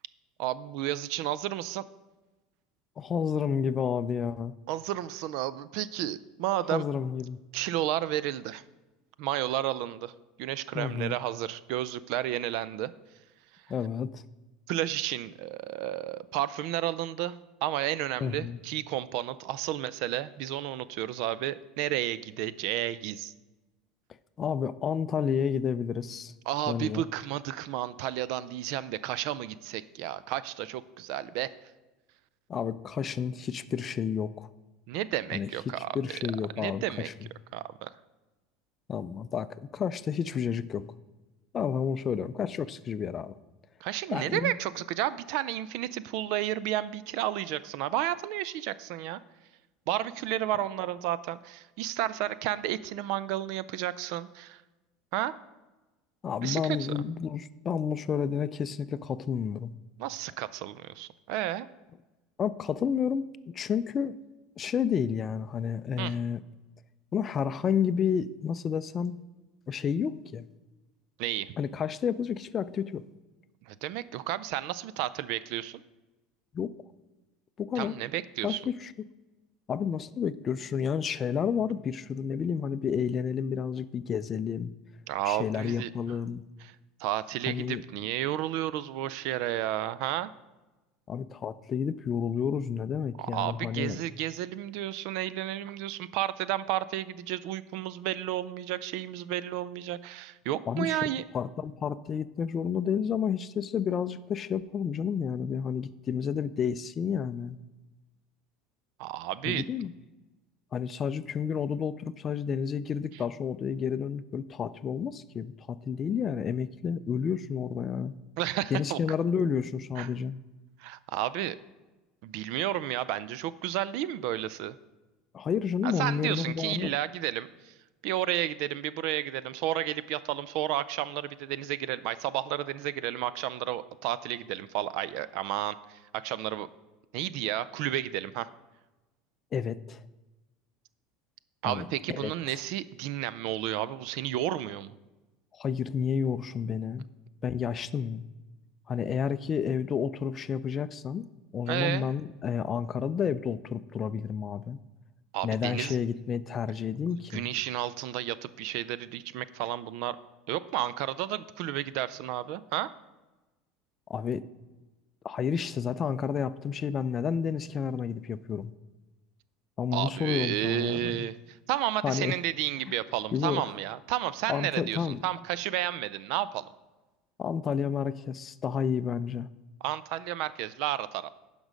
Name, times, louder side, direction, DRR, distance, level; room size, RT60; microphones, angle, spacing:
voice 1, 0.4-1.8 4.7-6.8 7.5-8.6 9.2-10.1 10.4-12.9 14.7-23.3 26.5-31.5 34.9-35.9 36.6-37.1 37.5-37.9 43.8-49.2 49.9-54.6 55.1-55.4 56.4-56.8 60.0-61.7 66.0-66.1 71.2-71.6 73.7-75.8 77.8-78.6 85.1-85.9 86.6-86.7 87.0-90.3 93.2-101.2 109.0-109.6 118.4-119.0 120.0-120.1 120.8-121.6 122.2-124.8 125.8-127.7 128.0-136.7 137.1-138.5 141.6-145.0 151.7-152.1 155.3-156.0 157.3-160.2 160.5-162.9 169.9-176.6 179.8-181.3, right 13 dB, 70° right, 18 dB, 0.4 m, -32 dB
voice 2, 3.0-4.5 6.7-7.4 10.7-11.2 13.7-14.2 18.2-18.6 24.4-26.3 26.7-27.0 32.5-34.5 35.3-35.5 35.8-37.1 38.9-40.9 41.5-43.3 44.1-44.5 56.2-59.7 62.4-63.3 63.5-64.2 64.6-66.4 67.1-69.1 69.7-70.4 71.6-73.0 76.5-76.7 77.6-78.0 78.4-78.9 79.7-84.7 85.2-86.4 87.5-87.8 91.1-94.0 100.7-101.0 101.3-107.6 109.4-109.9 110.7-118.2 118.7-120.4 125.3-126.9 139.5-140.0 141.7-142.6 145.5-147.1 147.4-148.2 148.9-151.3 151.5-154.8 155.4-157.5 164.1-164.4 165.2-168.7 169.8-171.3 172.0-172.4 172.9-173.0 173.3-173.7 174.5-175.2 177.4-179.5, left 7 dB, 30° left, 15 dB, 0.4 m, -30 dB
11.0 x 5.3 x 5.1 m, 1.1 s
supercardioid pair, 120°, 0 cm